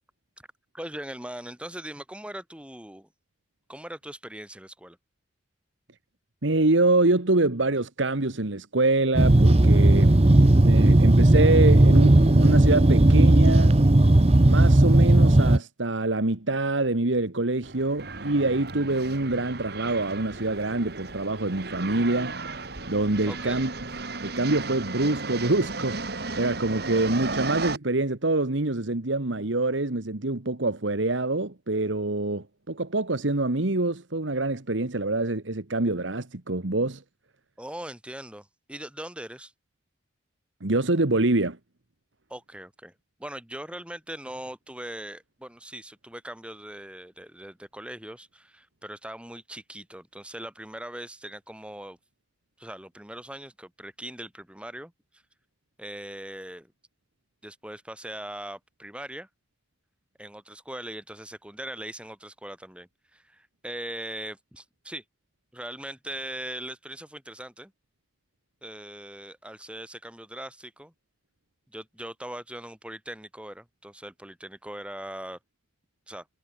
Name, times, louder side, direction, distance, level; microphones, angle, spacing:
voice 1, 0.7-3.1 3.7-5.0 23.3-23.6 37.6-39.5 42.3-42.9 43.2-52.0 52.6-55.2 55.8-56.7 57.4-59.3 60.2-65.0 65.5-67.7 68.6-70.9 71.7-75.4 76.1-76.3, right 1 dB, 5° right, 4.3 m, -40 dB
voice 2, 6.4-10.1 10.6-13.8 14.4-22.3 22.9-23.7 24.2-37.0 40.6-41.6, right 2 dB, 80° right, 1.7 m, -25 dB
sound 1, 9.2-15.6, right 1 dB, 30° right, 0.8 m, -16 dB
sound 2, 17.6-27.8, right 3 dB, 55° right, 2.8 m, -35 dB
head